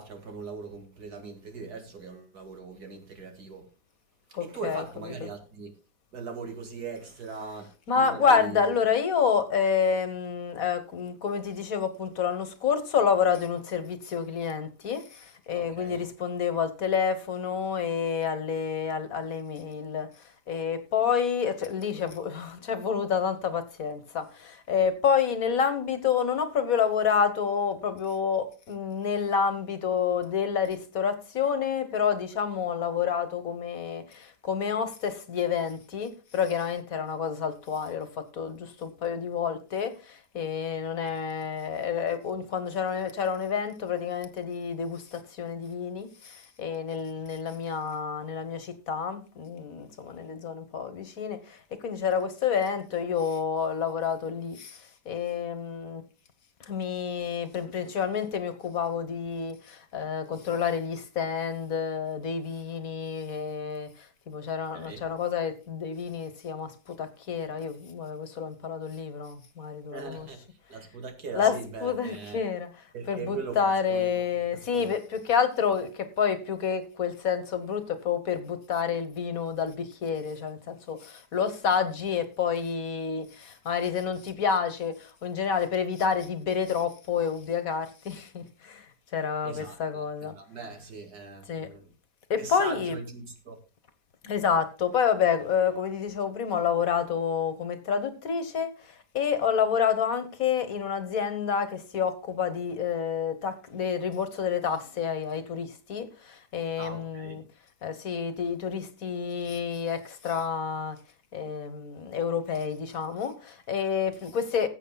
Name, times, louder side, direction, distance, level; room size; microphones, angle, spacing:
voice 1, 0.0-3.7 4.4-5.7 6.1-8.8 15.5-16.0 64.7-65.1 69.9-72.4 72.9-73.6 73.9-74.3 74.5-74.9 89.4-90.1 90.3-91.9 92.4-93.6 106.8-107.4, right 4 dB, 70° right, 2.6 m, -40 dB
voice 2, 4.3-5.1 7.9-56.0 56.6-70.3 71.3-90.3 91.5-91.7 92.3-93.0 94.2-107.4 107.8-111.0 111.3-114.7, left 7 dB, 60° left, 1.5 m, -29 dB
19.5 x 8.3 x 2.3 m
omnidirectional pair, 1.7 m